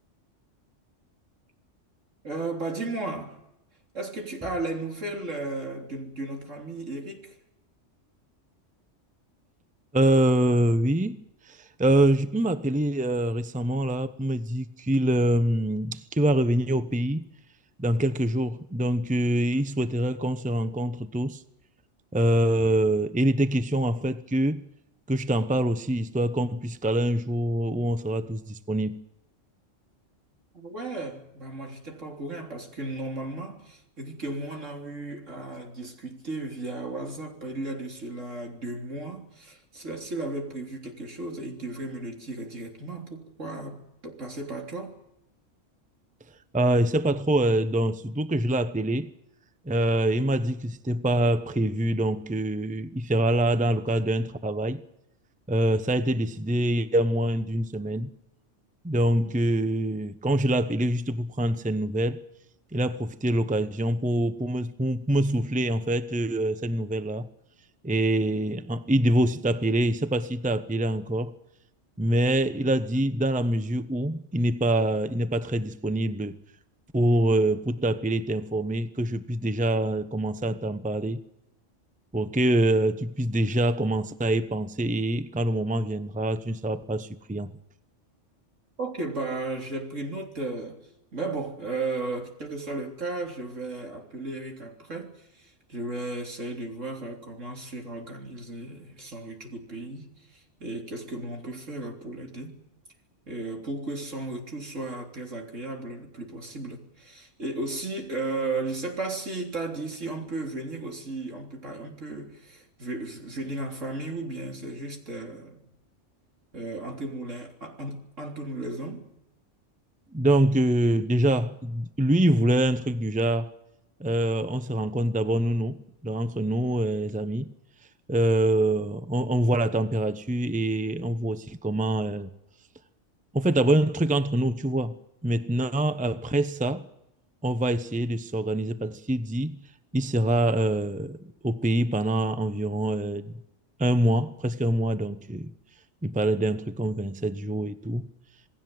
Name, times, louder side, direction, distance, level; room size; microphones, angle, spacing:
voice 1, 2.2-3.4 3.9-7.3 30.5-44.9 88.8-90.8 91.1-102.6 103.3-115.6 116.5-119.0, right 2 dB, 80° right, 3.9 m, -35 dB
voice 2, 9.9-11.2 11.4-17.2 17.8-21.4 22.1-24.7 25.1-29.0 46.5-49.1 49.6-54.8 55.5-58.1 58.8-62.2 62.7-67.3 67.8-71.3 72.0-76.4 76.9-81.2 82.1-87.5 120.1-123.5 124.0-125.8 126.0-127.5 128.1-132.3 133.3-134.9 135.2-136.8 137.4-139.5 139.9-143.4 143.8-145.5 146.0-148.1, right 1 dB, 5° right, 0.8 m, -25 dB
27.5 x 18.5 x 7.7 m
omnidirectional pair, 1.3 m